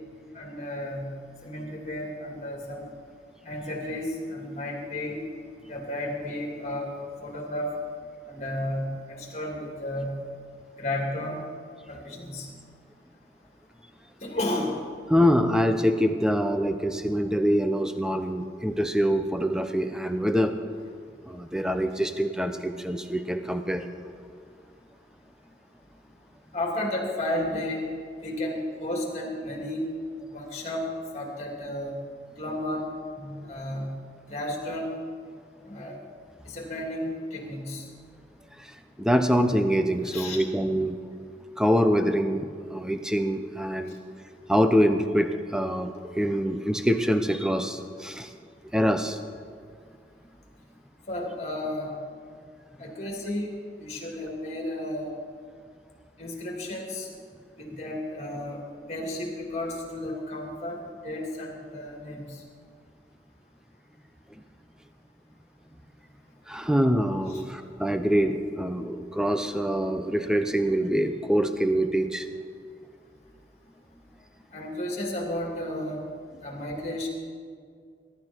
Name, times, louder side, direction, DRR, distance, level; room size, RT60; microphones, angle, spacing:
voice 1, 0.3-1.1 1.4-2.8 3.4-5.2 5.7-7.7 8.3-10.2 10.8-11.4 11.9-12.5 14.2-14.8 26.5-27.8 28.2-29.8 30.3-30.8 31.1-31.9 32.4-32.9 33.4-33.9 34.3-34.9 35.7-36.0 36.4-37.8 40.1-40.4 51.1-51.9 52.8-53.5 53.8-55.1 56.2-57.1 57.6-58.6 58.9-62.2 67.3-67.4 74.5-76.0 76.4-77.1, left 1 dB, 40° left, 0 dB, 2.9 m, -33 dB
voice 2, 15.1-20.5 21.3-23.9 33.2-33.4 38.6-41.0 41.6-44.0 44.5-48.3 48.7-49.2 66.5-72.3, equal, 5° right, 7 dB, 0.7 m, -25 dB
21.0 x 12.0 x 4.6 m, 2.2 s
head